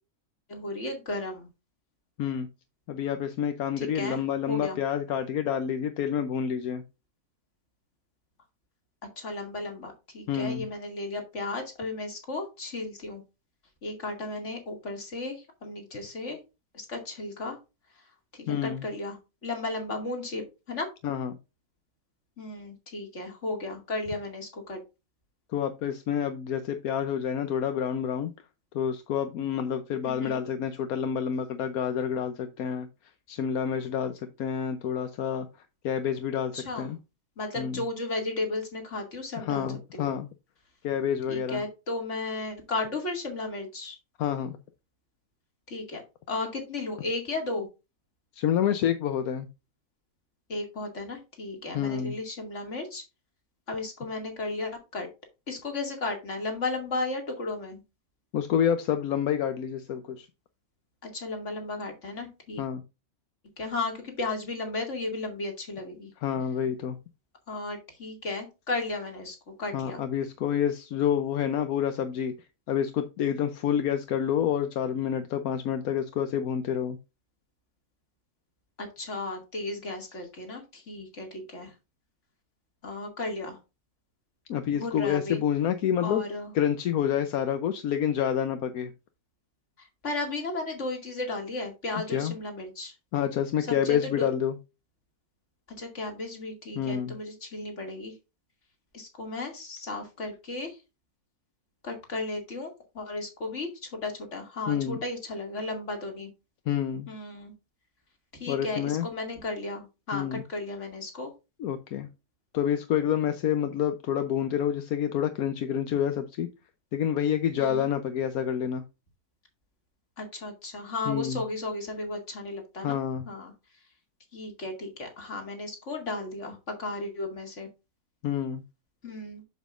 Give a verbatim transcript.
हो रही है गरम। हम्म। अभी आप इसमें एक काम ठीक करिए, है, लंबा हो लंबा गया। प्याज काट के डाल लीजिए, तेल में भून लीजिए। अच्छा, लंबा लंबा, ठीक है, हम्म। ये मैंने ले लिया प्याज, अभी मैं इसको छीलती हूँ। ये काटा मैंने ऊपर से, अब नीचे से इसका छिलका। ठीक है, कट हम्म। कर लिया। लंबा लंबा मून शेप, है ना? हाँ हाँ। हम्म, ठीक है, हो गया, कर लिया मैंने इसको कट। तो आप इसमें अब जैसे प्याज हो जाए ना थोड़ा ब्राउन ब्राउन, तो उसको आप मतलब फिर बाद में हम्म। डाल सकते हैं, छोटा लंबा लंबा कटा गाजर डाल सकते हैं, शिमला मिर्च डाल सकते हैं, थोड़ा सा कैबेज भी डाल अच्छा, सकते हैं। मतलब हम्म। जो जो वेजिटेबल्स मैं खाती हूँ सब डाल हाँ सकती हूँ। हाँ, कैबेज ठीक वगैरह। है, तो मैं काटू फिर शिमला मिर्च? हाँ हाँ। ठीक है। आ, कितनी लूँ, एक या दो? शिमला मिर्च एक बहुत है। एक बहुत है ना, ठीक है, मैंने ले हम्म। ली शिमला मिर्च। अब इसको मैंने कर लिया कट। इसको कैसे काटना है, लंबा लंबा या टुकड़ों में? उसको भी आप सब लंबाई काट लीजिए सब कुछ। अच्छा, लंबा लंबा काटना है ना, हाँ ठीक है, हाँ, क्योंकि प्याज भी लंबा है तो ये भी लंबी अच्छी लगेगी। हाँ, वही तो। आ, ठीक है, कर लिया मैंने, इसको काट हाँ, लिया। अभी इसको ये स- जो वो है ना पूरा सब्जी, अब इसको एकदम फुल गैस कर लो और चार मिनट तक पाँच मिनट तक इसको ऐसे ही भूनते रहो। अच्छा, तेज गैस करके ना, ठीक है ठीक है। आ, कर लिया। अभी भुन इसको रहा है ऐसे अभी। भूनना कि मतलब और क्रंची हो जाए सारा कुछ, लेकिन ज़्यादा ना पके। पर अभी ना मैंने दो ही चीजें डाली है, प्याज और क्या? शिमला मिर्च। हाँ अच्छा, इसमें सब्जियां कैबेज तो भी दो। डाल दो। अच्छा, कैबेज भी, ठीक है, हम्म। तो मुझे छीलनी पड़ेगी। इसको मैं साफ करके कट कर लेती हूँ। और इसको भी छोटा छोटा, हाँ, हम्म। छोटा ही अच्छा लगेगा, लंबा तो नहीं। हम्म। हम्म, और ठीक है, इसमें इसको मैंने कर लिया। हाँ, हम्म। कट कर लिया मैंने इसको। ओके। तो अभी इसको एकदम ऐसे मतलब थोड़ा भूनते रहो जिससे कि थोड़ा क्रंची क्रंची हो जाए सब्जी, लेकिन वही है कि ज़्यादा हम्म। ना पके, ऐसा कर लेना। अच्छा अच्छा, हाँ, वो हम्म। सोगी सोगी सा फिर वो अच्छा नहीं लगता ना। हाँ। हाँ, ठीक है ठीक है, हाँ, मैंने इसको डाल दिया, पका रही हूँ अब मैं से। हम्म। हम्म।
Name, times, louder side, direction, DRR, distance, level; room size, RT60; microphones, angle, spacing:
voice 1, 0.5-1.5 3.8-4.2 4.5-4.8 9.2-13.2 13.8-16.4 16.7-17.6 18.3-20.9 22.4-24.8 30.0-30.4 36.5-37.0 37.4-40.1 41.3-44.0 45.7-46.0 46.3-47.7 50.5-53.0 53.7-55.1 55.5-57.8 61.0-62.6 63.6-66.1 67.5-70.0 78.8-81.7 82.8-83.6 84.7-85.4 86.0-86.5 90.0-92.9 93.7-94.3 95.8-98.1 98.9-100.8 101.8-106.3 107.1-107.5 108.4-111.3 117.6-117.9 120.2-123.0 123.3-123.5 124.3-127.7 129.0-129.4, left 2 dB, 50° left, 3 dB, 2.7 m, -34 dB
voice 2, 2.9-6.8 10.3-10.7 18.5-18.9 21.0-21.4 25.5-28.3 28.7-32.9 33.3-35.5 35.8-37.0 37.6-37.8 39.4-40.3 40.8-41.6 44.2-44.6 48.4-49.5 51.7-52.1 58.3-60.3 62.6-62.8 66.2-67.0 69.7-72.3 72.7-77.0 84.5-86.2 86.5-88.9 92.1-92.3 93.1-94.6 96.8-97.1 104.7-105.0 106.7-107.1 108.5-109.1 110.1-110.4 111.6-112.1 112.5-116.5 116.9-118.8 121.1-121.4 122.8-123.2 128.2-128.6, left 9 dB, 80° left, 8 dB, 1.2 m, -28 dB
7.9 x 7.2 x 2.5 m, 0.26 s
omnidirectional pair, 1.5 m